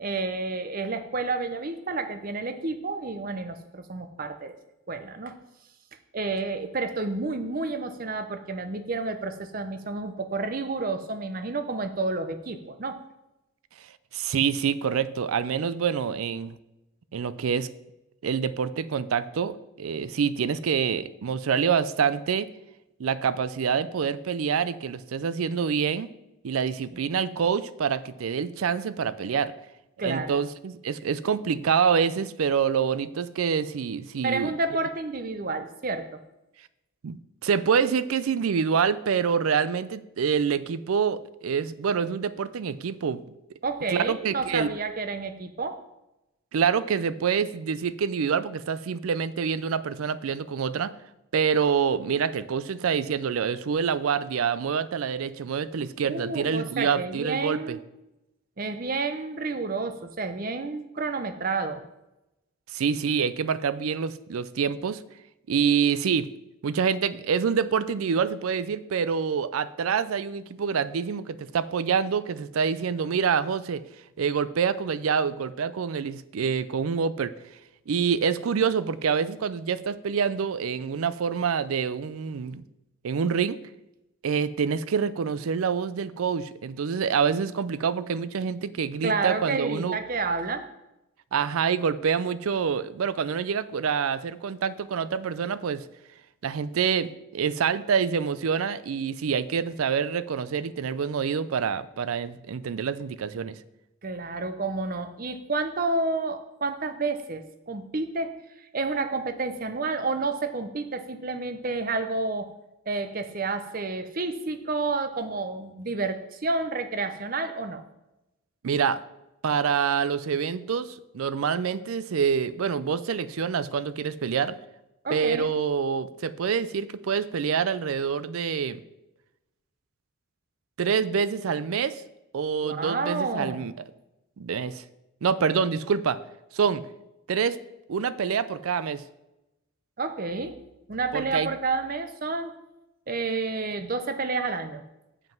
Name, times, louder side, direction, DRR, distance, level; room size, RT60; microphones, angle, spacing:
voice 1, 0.0-4.5 4.9-5.3 6.1-13.0 26.9-27.0 30.0-30.4 34.2-36.2 43.6-45.8 56.0-57.8 58.6-61.8 89.0-90.6 104.0-107.4 107.7-108.4 108.7-112.5 112.9-117.8 125.0-125.5 132.6-133.6 140.0-140.5 140.9-142.5 143.1-144.8, right 3 dB, 40° right, 9 dB, 0.6 m, -30 dB
voice 2, 14.1-16.6 17.1-17.7 18.2-22.5 23.0-26.1 26.4-29.5 30.0-34.5 37.0-43.2 43.9-44.7 46.5-50.9 51.3-57.8 62.7-65.0 65.5-66.3 66.6-73.8 74.2-77.3 77.9-82.7 83.0-83.6 84.2-90.0 91.3-95.8 96.4-103.6 118.6-119.0 119.4-124.6 125.1-128.8 130.8-132.0 132.3-133.7 134.4-134.8 135.2-136.2 136.5-136.8 137.3-137.6 137.9-139.0 141.1-141.5, right 6 dB, 85° right, 16 dB, 0.4 m, -26 dB
7.4 x 5.4 x 5.9 m, 0.92 s
head